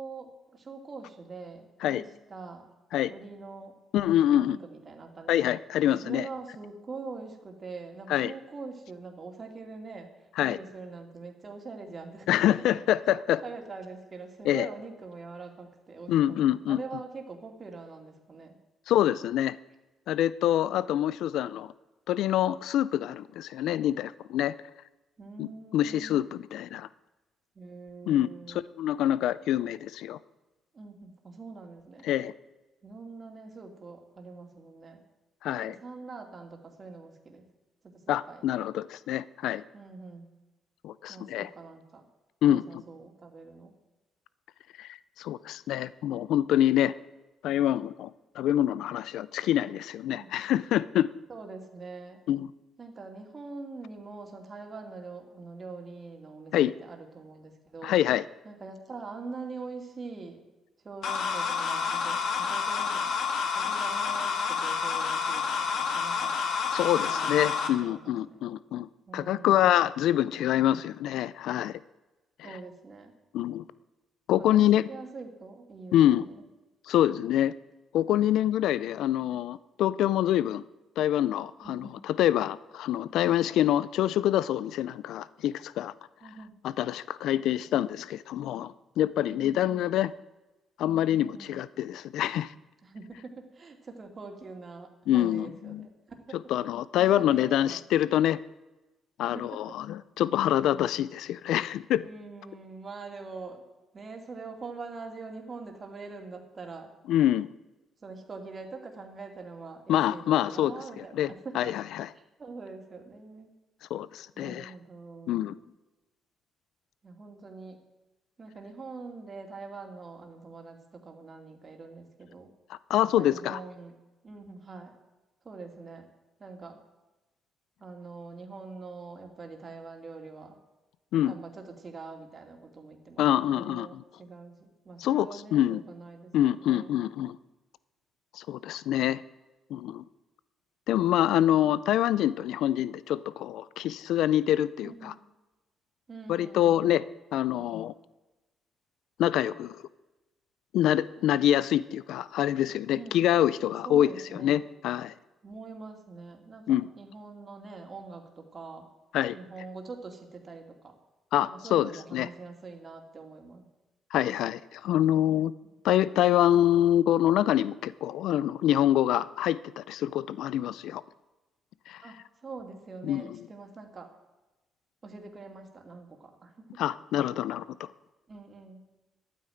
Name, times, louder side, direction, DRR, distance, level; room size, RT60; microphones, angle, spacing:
voice 1, 0.0-2.7 3.1-3.7 4.4-5.3 5.8-12.8 13.4-18.6 25.2-26.3 27.5-28.6 30.7-32.1 32.8-35.0 35.5-37.5 37.8-38.5 39.7-40.3 41.1-42.0 42.5-43.8 50.1-50.5 51.3-52.2 52.8-57.9 58.4-60.4 60.8-63.2 63.5-66.4 67.0-68.5 69.1-69.7 72.4-73.1 74.4-76.4 81.6-82.1 86.2-86.6 89.3-90.0 91.1-91.6 92.8-96.4 97.0-97.8 99.3-99.8 102.0-103.6 103.9-106.9 108.0-111.8 112.1-113.6 114.3-115.5 117.0-117.8 118.4-122.5 123.1-123.9 124.2-124.9 125.4-126.1 126.4-126.8 127.8-130.6 131.2-133.3 133.5-136.9 144.8-145.2 146.1-146.8 147.5-147.6 152.9-153.2 153.8-154.6 155.4-158.9 159.3-161.0 161.4-163.7 165.6-165.7 172.0-174.1 175.0-176.8 178.3-178.9, right 4 dB, 35° right, 4 dB, 2.6 m, -44 dB
voice 2, 3.9-4.6 5.3-6.3 8.1-8.3 10.4-10.6 12.3-13.4 14.5-14.7 16.1-16.8 18.9-19.6 20.1-21.7 22.1-24.5 25.4-25.5 25.7-26.9 28.1-30.2 32.0-32.3 35.4-35.8 38.1-39.6 40.8-41.5 42.4-42.6 44.8-46.9 47.4-48.1 48.4-51.1 52.3-52.5 56.5-56.7 57.8-58.2 66.7-68.9 69.1-71.8 73.3-73.6 74.3-74.9 75.9-76.3 76.9-77.5 77.9-80.6 81.0-85.9 86.6-90.1 90.8-92.5 95.1-95.9 96.5-98.4 99.2-102.1 107.1-107.5 109.9-112.1 113.9-114.7 115.3-115.6 122.7-123.6 131.1-131.3 133.2-134.0 135.0-135.8 136.3-137.4 138.3-139.2 139.7-140.0 140.9-145.1 146.3-147.0 147.3-147.9 149.2-149.8 150.7-155.1 156.7-156.9 159.1-159.4 161.3-162.3 164.1-165.5 165.8-171.0 171.9-172.0 173.1-173.4 176.8-177.9, left 12 dB, 85° left, 18 dB, 0.4 m, -26 dB
sound 1, 61.0-67.7, left 5 dB, 70° left, 1.9 m, -29 dB
12.0 x 9.4 x 9.1 m, 1.1 s
cardioid pair, 90°, 0 cm